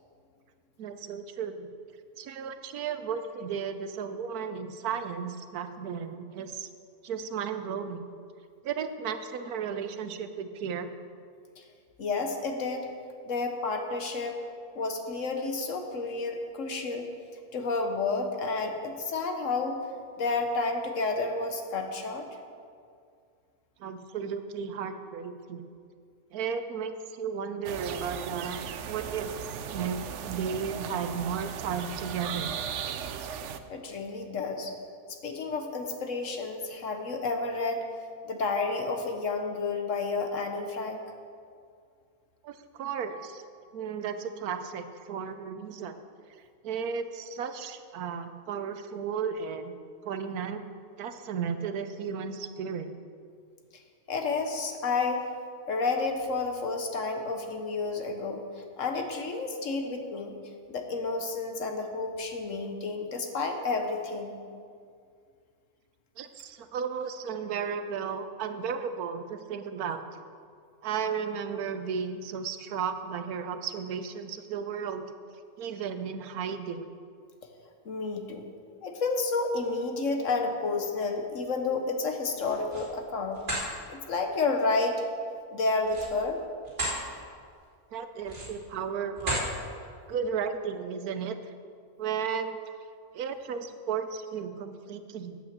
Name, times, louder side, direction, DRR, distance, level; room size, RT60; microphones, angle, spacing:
voice 1, 0.8-1.7 2.2-6.7 7.0-8.1 8.6-10.9 23.8-25.6 26.3-29.3 29.7-32.5 42.4-43.4 43.7-46.0 46.6-49.7 50.0-50.6 51.0-52.9 66.2-70.0 70.8-75.0 75.6-76.9 87.9-89.4 90.1-91.4 92.0-92.6 93.1-95.4, right 6 dB, 85° right, 9 dB, 1.2 m, -34 dB
voice 2, 12.0-12.9 13.3-14.4 14.7-17.1 17.5-19.8 20.1-22.3 33.7-34.7 35.1-37.8 38.2-41.0 54.1-55.3 55.7-60.4 60.7-64.3 77.8-78.4 78.8-83.4 83.9-85.0 85.5-86.4, left 3 dB, 60° left, 4 dB, 1.4 m, -30 dB
sound 1, 27.6-33.6, right 8 dB, 65° right, 0.8 m, -37 dB
fall of bag of nails, 82.3-82.9 83.3-83.7 85.8-87.0 87.4-87.6 88.2-88.7 89.1-89.5, equal, 35° right, 3.8 m, -33 dB
8.9 x 8.8 x 7.5 m, 2.2 s
omnidirectional pair, 1.5 m